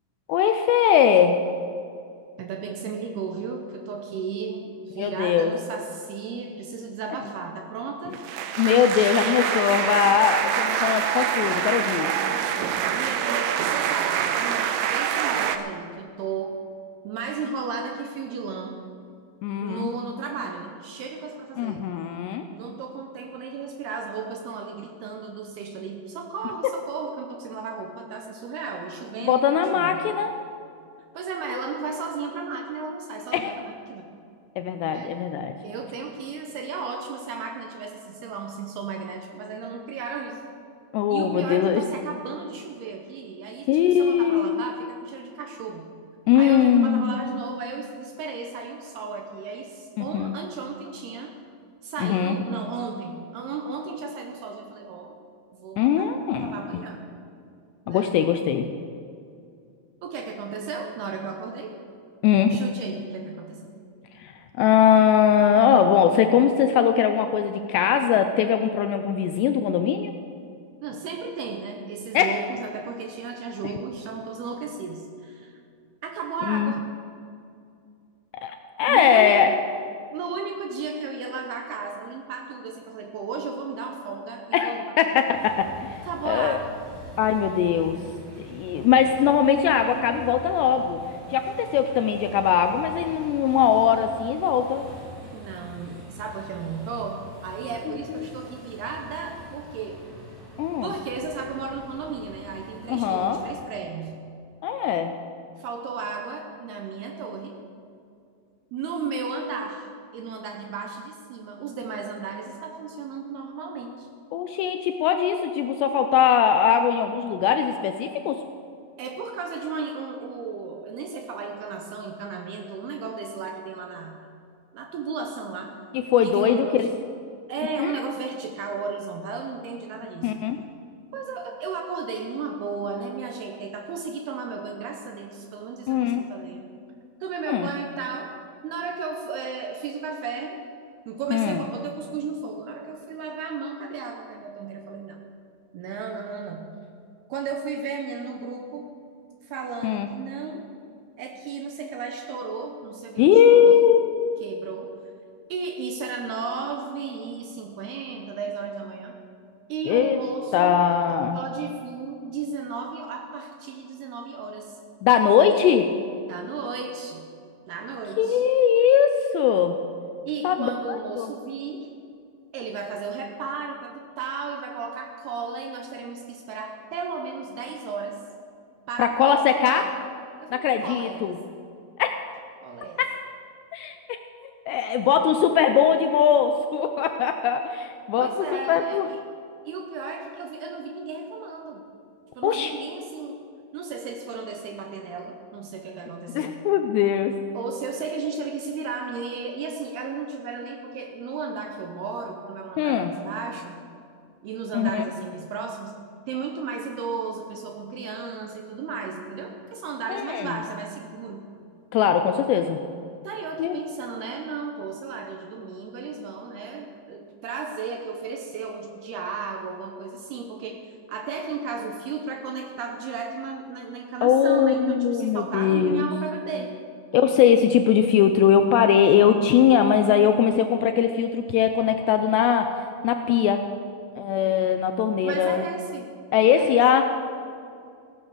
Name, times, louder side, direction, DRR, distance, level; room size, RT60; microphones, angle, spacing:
voice 1, 0.3-1.4 5.0-5.5 8.6-12.1 19.4-19.9 21.6-22.4 29.2-30.3 31.5-31.6 33.3-33.5 34.6-35.6 40.9-41.8 43.7-44.5 46.3-47.3 50.0-50.4 52.0-52.4 55.8-56.8 57.9-58.6 62.2-62.6 64.2-64.3 64.6-70.1 72.1-72.5 76.5-76.7 78.4-79.6 84.5-86.0 86.3-86.6 87.2-88.0 88.4-91.0 91.3-94.9 98.1-98.4 100.6-100.9 102.9-103.4 104.6-105.1 114.3-118.4 125.9-126.9 127.8-127.9 130.2-130.6 135.9-136.3 137.5-137.7 141.3-141.6 149.8-150.1 153.2-154.3 159.9-160.2 160.5-161.4 165.0-165.9 168.2-169.8 170.4-171.3 179.0-179.8 180.5-181.4 182.0-182.1 183.0-183.1 183.7-184.2 184.7-189.1 192.4-192.7 196.3-197.3 202.8-203.1 204.7-205.0 210.1-210.6 211.9-212.8 213.6-213.8 224.2-226.1 227.1-232.7 233.0-233.7 234.2-235.7 236.3-237.1, left 9 dB, 80° left, 7 dB, 2.5 m, -21 dB
voice 2, 2.4-8.2 12.3-16.6 17.0-18.8 19.6-21.9 22.5-30.0 31.1-34.1 34.9-35.2 35.6-40.4 41.1-45.9 46.4-51.3 51.8-55.1 55.5-57.0 57.9-58.4 60.0-61.8 62.5-63.6 70.8-75.5 76.0-76.8 78.9-79.4 80.1-85.2 86.0-86.7 95.3-100.0 100.8-104.2 105.6-107.6 108.7-109.9 110.1-114.1 119.0-124.3 124.7-125.7 126.2-126.9 127.5-130.4 131.1-136.7 137.2-138.3 138.6-140.6 141.1-145.2 145.7-146.7 147.3-148.9 149.4-150.6 151.2-153.8 154.4-154.9 155.5-159.2 159.7-164.7 165.5-166.0 166.3-167.3 167.7-168.4 170.3-171.9 172.5-178.2 178.9-179.9 180.4-181.4 182.6-183.0 188.2-189.2 189.7-191.8 192.4-193.4 193.7-196.6 197.5-203.8 204.4-206.0 206.3-211.5 213.2-220.8 221.1-226.7 235.2-236.1 236.6-236.8, right 5 dB, 75° right, 3 dB, 2.5 m, -34 dB
sound 1, 8.1-15.6, right 9 dB, 90° right, 3.0 m, -25 dB
sound 2, 85.3-103.5, right 1 dB, 40° right, 3.3 m, -44 dB
16.0 x 10.0 x 6.3 m, 2.4 s
omnidirectional pair, 5.4 m